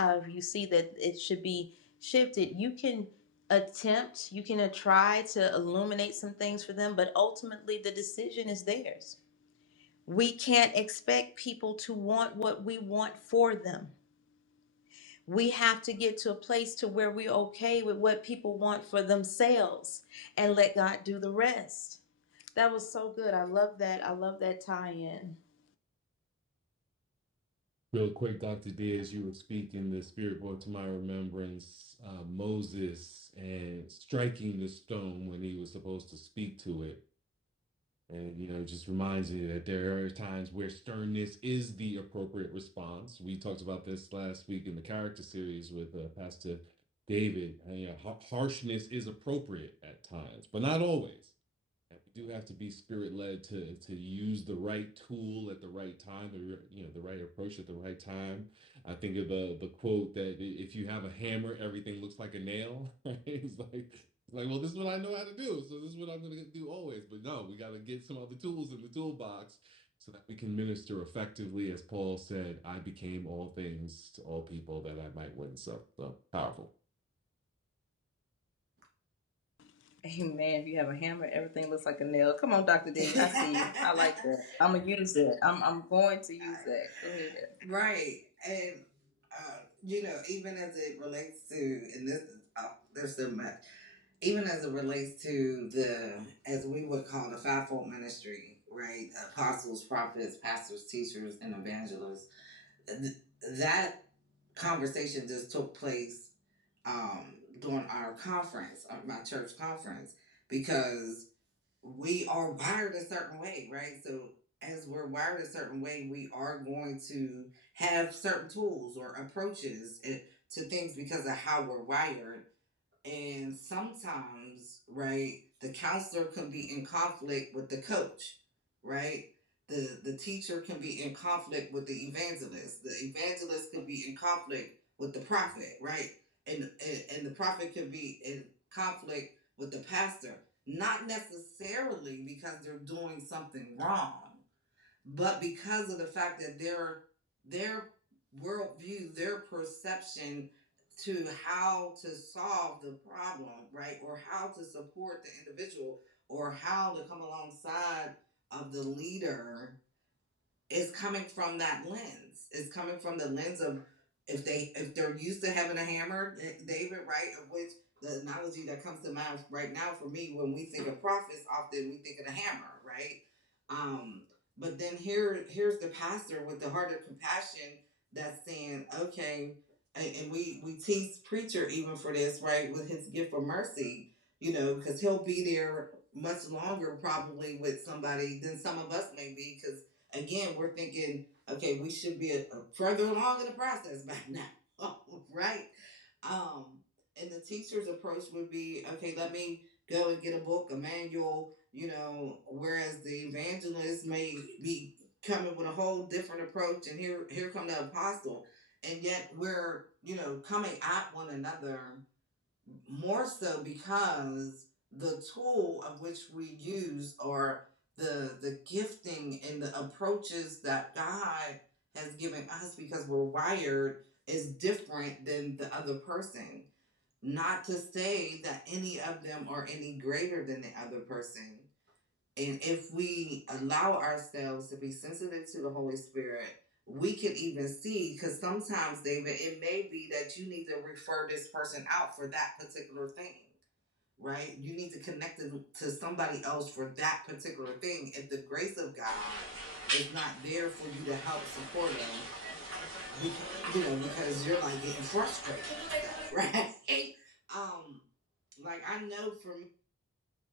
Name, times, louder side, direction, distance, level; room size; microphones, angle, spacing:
voice 1, 0.0-1.7 2.0-3.1 3.5-9.1 10.1-13.9 15.0-21.7 22.6-25.4 80.0-87.5, left 6 dB, 65° left, 0.3 m, -30 dB
voice 2, 27.9-37.0 38.1-46.6 47.1-51.2 52.1-64.0 64.3-69.8 70.3-76.7, right 1 dB, 25° right, 0.4 m, -39 dB
voice 3, 83.0-84.1 84.4-84.6 86.4-88.8 89.3-103.1 103.4-103.9 104.6-106.2 106.8-110.1 110.5-111.2 111.8-114.3 114.6-120.2 120.5-122.4 123.0-125.3 125.6-128.3 128.8-129.2 129.7-134.7 135.0-136.1 136.5-138.5 138.7-139.2 139.6-140.4 140.7-144.4 145.0-147.0 147.4-147.8 148.3-150.4 151.0-155.9 156.3-158.1 158.5-159.7 160.7-163.8 164.3-167.7 168.0-173.1 173.7-174.2 174.6-177.8 178.1-179.5 179.9-184.0 184.4-189.8 190.1-191.2 191.5-194.5 194.8-196.8 197.2-199.6 199.9-201.4 201.7-204.9 205.2-212.0 212.7-214.5 214.9-217.6 218.0-221.6 221.9-223.9 224.3-226.6 227.2-231.6 232.4-236.5 236.9-243.4 244.2-249.5 249.9-252.3 253.1-258.0 258.6-259.6, equal, 50° right, 1.2 m, -37 dB
sound 1, 249.1-256.3, right 1 dB, 75° right, 1.6 m, -40 dB
4.8 x 4.0 x 2.6 m
head